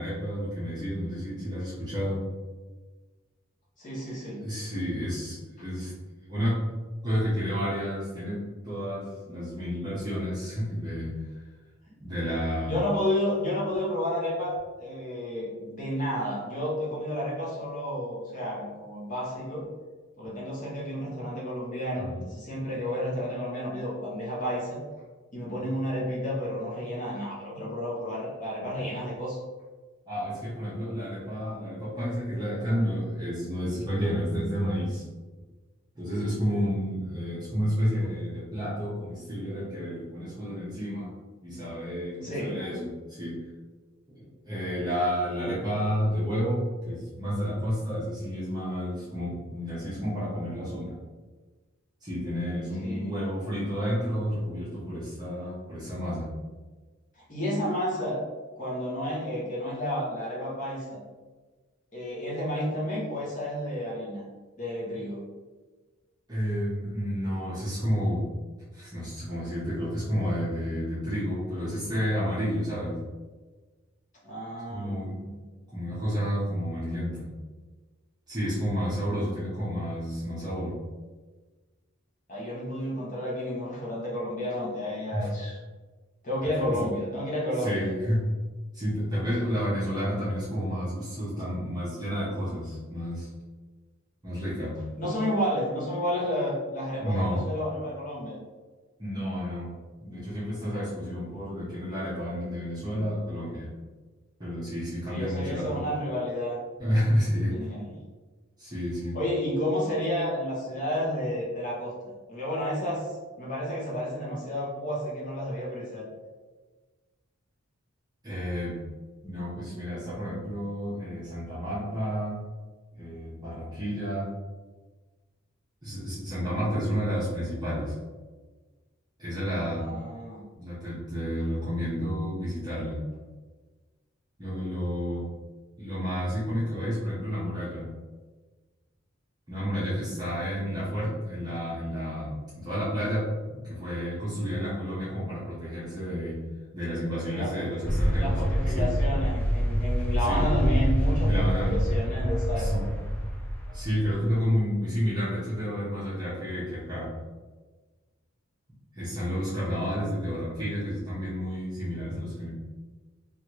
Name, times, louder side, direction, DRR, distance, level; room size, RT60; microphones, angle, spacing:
voice 1, 0.0-2.2 4.4-5.9 6.3-6.6 7.0-11.1 12.0-12.7 22.0-22.2 25.4-25.7 28.6-28.8 30.1-35.0 36.0-41.1 41.4-43.4 44.2-51.0 52.0-56.3 66.3-68.2 68.7-73.0 74.7-75.2 75.7-77.3 78.3-80.7 85.1-85.3 86.6-86.9 87.6-88.2 88.7-93.3 94.2-94.8 97.0-97.4 99.0-99.7 100.0-103.7 104.4-105.8 106.8-107.6 108.6-109.2 118.2-118.8 119.2-122.4 123.0-124.3 125.8-127.9 129.2-129.8 130.5-133.0 134.4-135.3 135.8-137.8 139.5-146.4 146.7-148.4 148.7-148.9 150.3-150.5 151.3-151.8 152.6-152.8 153.7-157.1 158.9-162.5, equal, 20° right, -11 dB, 0.8 m, -30 dB
voice 2, 3.8-4.4 12.7-19.6 20.2-24.8 25.3-29.4 36.6-36.8 42.2-42.6 52.8-53.2 57.3-58.2 58.5-61.0 61.9-64.2 64.6-65.2 74.2-75.4 82.3-85.6 86.2-87.9 95.0-98.4 105.1-106.6 107.4-107.9 109.1-111.9 112.3-113.1 113.4-116.1 129.7-130.5 147.3-147.9 148.2-152.9 153.7-153.8, equal, 35° left, -5 dB, 0.9 m, -31 dB
sound 1, 147.8-154.3, equal, 5° left, 0.3 m, -26 dB
3.0 x 2.5 x 2.9 m, 1.3 s
head